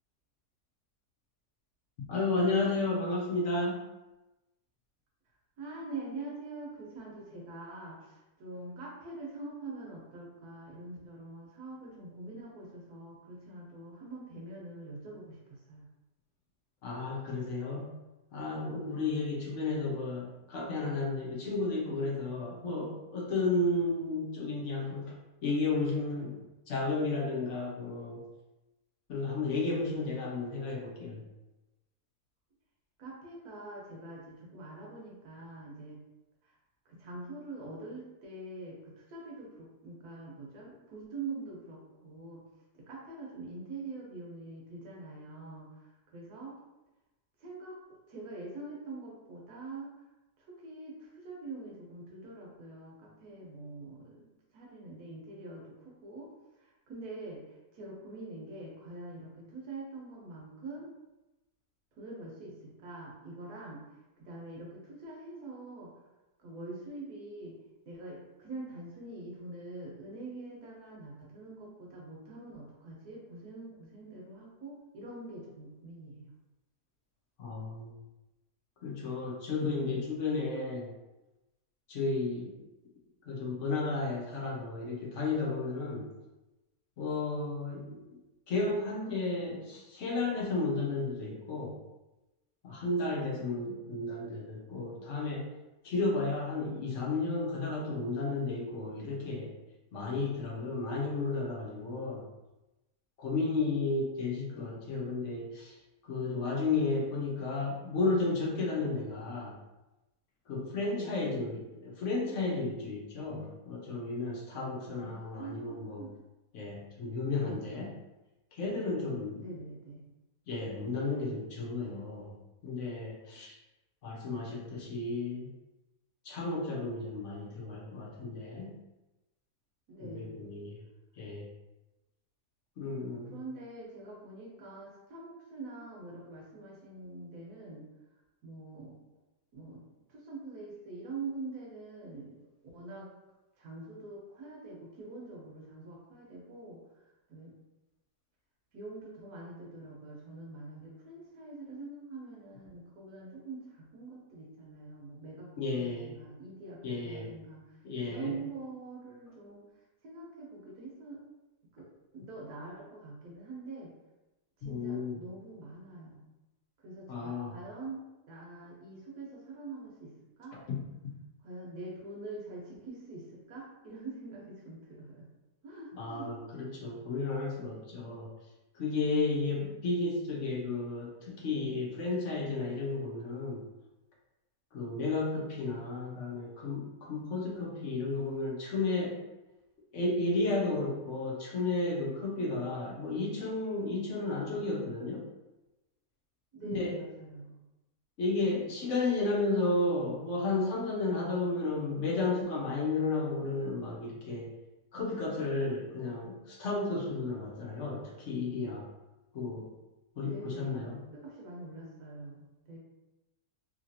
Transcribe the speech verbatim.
아유, 안녕하세요. 반갑습니다. 아, 네, 안녕하세요. 그 시간도 제가 좀 카페를 창업하면 어떨까 이런저런 사업을 좀 고민하고 있어서 그렇지만도 한번 뵈면은 여쭤보고 싶었어요. 아, 그러세요? 아, 우리 여기 주변에도 뭐 카페 하는 사람도 있고 친구도 있고 그래서 뭐 어떤 쪽인지 한번 얘기해 보시면 자금이라든가 뭐 그런 거 한번 얘기해 보시면 제가 한번 생각해 볼게요. 카페가 제가 이제 조금 알아보니까 이제 그 장소를 얻을 때 그 투자비도 그렇고, 그러니까 뭐죠? 보증금도 그렇고, 이제 카페가 좀 인테리어 비용이 들잖아요. 그래서 생각, 제가 예상했던 것보다 초기 투자 비용이 조금 들더라고요. 카페 뭐 차리는데 인테리어도 크고. 근데 제가 고민인 게 과연 이렇게 투자했던 것만큼 돈을 벌 수 있을까? 이거랑 그다음에 이렇게 투자해서 그월 수입이 내가 그냥 단순히 이 돈을 은행에다가 놔두는 것보다 못하면 어떡하지? 고생은 고생대로 하고 이런 게 조금 고민이에요. 아, 그렇죠. 저도 이제 주변에 저희 그 좀 번화가에 살아서 이렇게 다니다 보면은 뭐 개업한 지 세 달 돼서 문 닫는 데도 있고 한 달 돼서 문, 문 닫는 데도 있고, 다음에 길어봐야 한 이, 삼 년 그다가 또 문 닫는 데 있고, 이렇게 많이 있더라고요. 많이 문 닫아가지고 고민이 되실 것 같아요. 근데 그 와중에 보니까 문을 좀 적게 닫는 데가 그 네. 프랜차이즈, 프랜차이즈 주 있죠. 뭐 좀 유명한 스타벅스나 뭐 아니면 아, 뭐, 예, 좀 유명한데, 걔들은 좀, 네네네. 예, 문 닫는 게 좀 적어요. 근데 말씀하셨듯이 창업 자금이 좀 많이 들어갈 것 같은데, 그게 네. 고민이에요. 예. 어, 그리고, 그런데 제가 보니까 스타벅스나 뭐 이렇게 말씀하신 데는 뭐, 뭐, 투썸 플레이스 이런 분들은 워낙 장소도 커야 되고, 기본적으로 장소가 커야 되고, 그다음에 비용도 더 많이 들더라고요. 저는 만약에 프랜차이즈를 생각하면은 그거보다는 조금 작은 것들 있잖아요. 뭐 예, 메가커피라든가 이디 예, 아파트라든가 예, 그런 거를 좀 생각해 보기도 했어. 그, 더 나을 것 같기는 한데 진짜 음, 너무 많아요. 그래서 제가 아, 과연 나 이 속에서 살아남을 수 있을까? 과연 내 돈을 잘 지킬 수 있을까? 이런 생각이 좀 들어요. 아, 그렇죠. 고민 안 할 수가 없죠. 그게, 이게 비즈니스 쪽에 그, 특히 프랜차이즈나 이런 거 보면은, 그 메가커피나, 그다음에 컴, 컴포즈 커피 이런 거 보면은 처음에 에, 에리아도 그렇고, 처음에 그 커피가 뭐 이천, 이천 원 안쪽이었거든요. 네, 근데 맞아요. 이게 시간이 지나면서 뭐 한 삼, 사 년 하다 보면은 매장 수가 많이 늘어나고 그러면은 막 이렇게 커피 값을 그냥 스타벅스 수준으로 갔잖아요. 특히 이디야. 그, 보, 네, 보셨나요? 커피값이 많이 올랐어요. 네.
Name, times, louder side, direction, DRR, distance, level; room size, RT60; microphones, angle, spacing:
voice 1, 2.1-3.8 16.8-17.9 18.3-25.2 25.4-26.3 26.7-28.2 29.1-31.2 77.4-77.9 78.8-80.9 81.9-82.6 83.2-86.1 87.0-88.2 88.5-91.8 92.6-95.5 95.8-99.5 99.9-102.2 103.2-105.7 106.0-109.5 110.5-116.0 116.5-117.9 118.5-119.5 120.5-122.3 122.6-123.6 124.0-125.5 126.2-128.7 130.0-130.8 131.2-131.5 132.8-133.4 155.6-156.1 156.8-157.3 157.8-158.3 164.6-165.2 167.1-167.6 170.5-170.8 175.9-178.3 178.7-183.6 184.7-189.2 189.9-195.2 196.6-196.9 198.2-204.5 204.9-208.9 209.3-209.7 210.2-211.0, left 3 dB, 60° left, -2 dB, 0.9 m, -33 dB
voice 2, 5.6-15.9 33.0-36.0 36.4-36.5 36.8-42.4 42.8-46.6 47.4-47.8 48.1-49.9 50.4-56.3 56.6-60.9 62.0-63.8 64.2-65.9 66.4-67.6 67.8-76.3 110.8-111.2 114.9-116.2 117.3-117.7 119.4-120.1 129.9-130.4 133.2-137.9 138.4-139.0 139.5-139.8 140.1-142.4 142.7-143.1 143.6-147.6 148.7-157.8 158.0-159.7 160.0-161.2 161.7-161.9 162.1-163.9 164.6-166.2 166.8-170.6 171.4-175.3 175.6-176.3 196.5-197.6 210.2-212.8, right 2 dB, 80° right, -3 dB, 1.4 m, -44 dB
3.1 x 2.8 x 2.7 m, 1.0 s
omnidirectional pair, 1.6 m